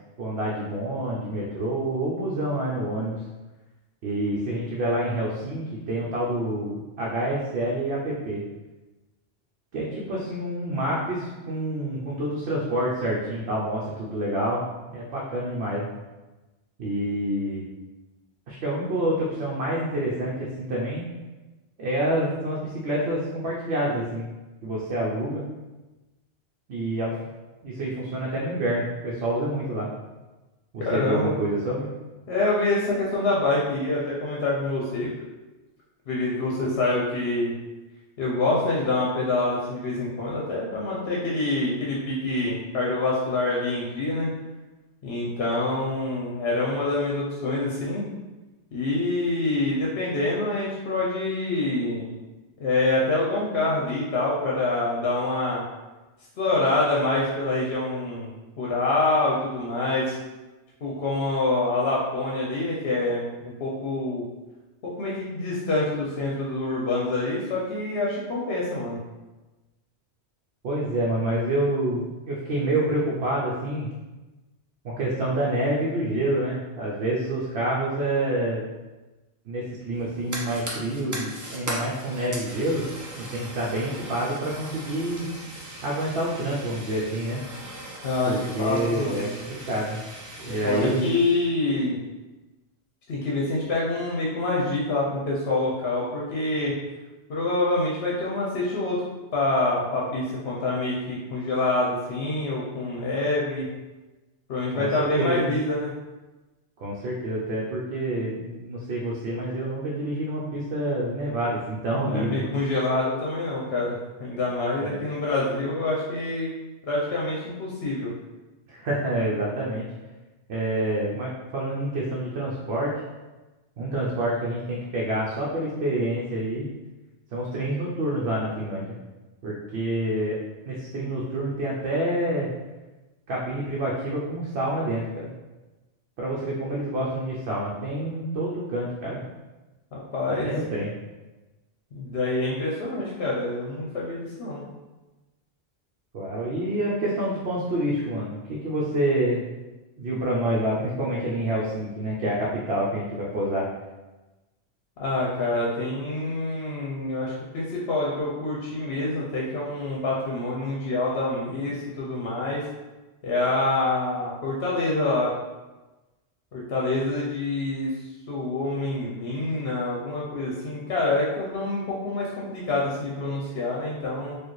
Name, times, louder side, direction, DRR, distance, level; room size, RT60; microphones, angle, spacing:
voice 1, 0.2-3.2 4.0-8.4 9.7-15.9 16.8-17.6 18.5-21.0 21.8-24.3 24.6-25.4 26.7-27.2 27.6-29.9 30.9-31.9 70.6-73.9 74.8-78.6 79.5-82.8 83.1-85.3 85.8-87.4 88.2-90.0 90.4-91.1 104.7-105.5 106.8-112.4 114.8-115.0 118.7-119.8 120.5-122.9 123.8-126.7 127.3-128.9 129.4-130.4 130.7-132.5 133.3-135.3 136.2-139.2 140.3-140.9 146.1-149.4 150.0-153.7, right 1 dB, 70° right, -5 dB, 0.9 m, -27 dB
voice 2, 30.8-31.4 32.3-35.1 36.1-37.6 38.2-44.3 45.0-48.1 48.7-52.1 52.6-55.6 56.4-58.3 58.6-60.2 60.8-64.3 64.8-69.0 88.0-89.3 90.4-92.0 93.1-96.7 97.3-99.0 99.3-103.7 104.5-105.9 111.9-116.5 116.9-118.1 139.9-140.5 141.9-144.6 155.0-162.6 163.2-165.3 166.5-167.9 168.3-174.4, left 2 dB, 70° left, -4 dB, 0.9 m, -26 dB
Fire, 79.9-91.5, right 1 dB, 20° right, 0.5 m, -39 dB
4.4 x 2.4 x 3.1 m, 1.1 s
omnidirectional pair, 1.2 m